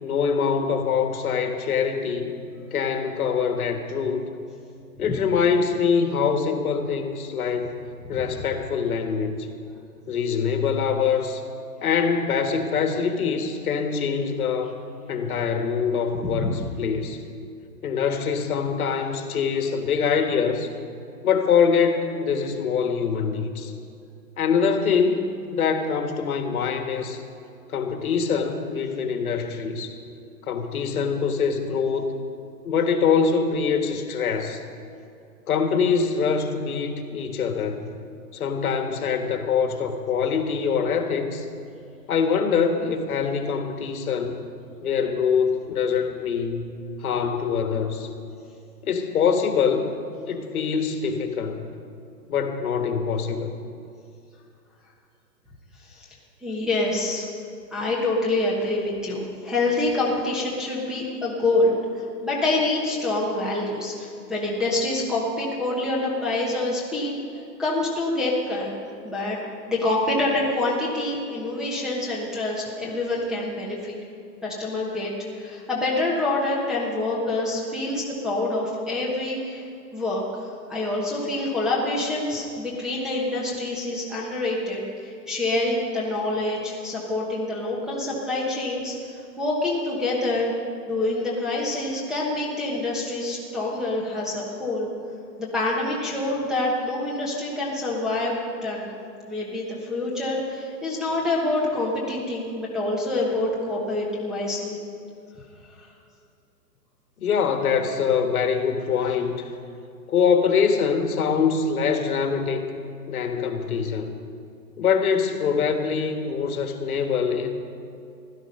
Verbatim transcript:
No amount of outside charity can cover that truth. It reminds me how simple things like respectful language, reasonable hours, and basic facilities can change the entire mood of workplace. Industries sometimes chase big ideas but forget these small human needs. Another thing that comes to my mind is competition between industries. Competition pushes growth, but it also creates stress. Companies rush to beat each other, sometimes at the cost of quality or ethics. I wonder if healthy competition, where growth doesn't mean harm to others, is possible. It feels difficult, but not impossible. Yes, I totally agree with you. Healthy competition should be a goal, but I need strong values. When industries compete only on the price or speed, comes to get cut. But they compete on a quantity, innovations, and trust. Everyone can benefit. Customer get a better product, and workers feels the proud of every work. I also feel collaborations between the industries is underrated. Sharing the knowledge, supporting the local supply chains, working together during the crisis can make the industry stronger as a whole. The pandemic showed that no industry can survive done. Maybe the future is not about competing but also about cooperating wisely. Yeah, that's a very good point. Cooperation sounds less dramatic than competition, but it's probably more sustainable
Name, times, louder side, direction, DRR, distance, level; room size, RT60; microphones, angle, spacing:
voice 1, 0.0-2.3 2.7-4.2 5.0-7.7 8.1-9.3 10.1-11.4 11.8-14.7 15.1-17.2 17.8-20.7 21.2-23.7 24.4-27.2 27.7-30.0 30.5-32.2 32.6-34.6 35.5-37.9 38.3-41.5 42.1-44.4 44.8-46.7 47.0-48.1 48.8-49.9 50.3-51.6 52.3-53.5 107.2-109.4 110.1-112.6 113.1-114.2 114.8-117.5, left 6 dB, 60° left, 6 dB, 1.7 m, -24 dB
voice 2, 56.4-57.2 57.7-67.1 67.6-68.7 69.0-69.4 69.7-73.9 74.4-79.6 79.9-80.2 80.7-88.9 89.4-90.5 90.9-94.9 95.4-98.9 99.3-104.8, left 2 dB, ahead, -7 dB, 1.2 m, -26 dB
16.5 x 12.0 x 5.4 m, 2.5 s
hypercardioid pair, 155°, 49 cm